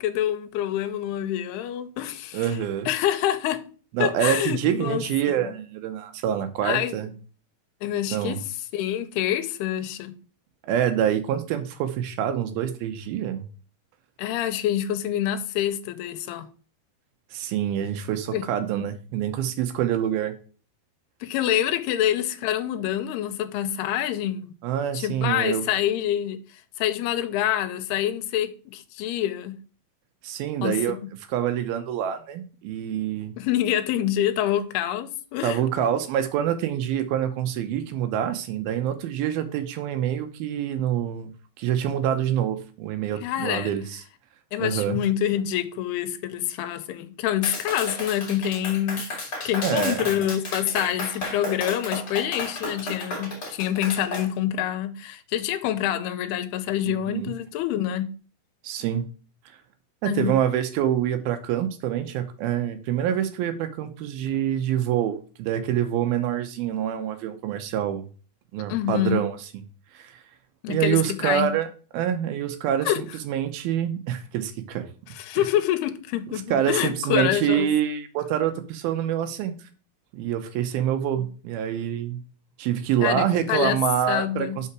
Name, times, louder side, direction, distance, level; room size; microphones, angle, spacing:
voice 1, 0.0-2.6 2.9-3.6 4.0-5.4 6.6-6.9 7.8-8.4 8.7-10.1 14.2-16.5 18.3-18.4 21.2-24.5 24.9-26.4 26.8-29.6 30.6-31.0 33.4-35.6 43.2-43.7 44.5-49.1 49.4-58.1 60.0-60.3 68.7-69.2 70.6-71.5 72.9-73.0 75.1-77.7 83.0-83.8 84.1-84.6, left 11 dB, 85° left, 2.6 m, -26 dB
voice 2, 2.3-2.9 3.9-7.1 8.1-8.4 10.6-13.5 17.3-20.3 24.6-25.6 30.2-31.0 31.3-33.4 35.4-41.3 41.6-44.0 44.6-45.0 49.6-50.1 56.9-57.3 58.6-59.0 60.0-68.0 68.5-69.4 69.9-70.2 70.7-71.7 71.9-74.9 76.5-79.5 80.1-82.2 82.6-84.7, right 10 dB, 75° right, 2.4 m, -26 dB
Clapping, 47.4-54.3, left 2 dB, 30° left, 2.2 m, -33 dB
5.9 x 5.7 x 4.7 m
omnidirectional pair, 4.7 m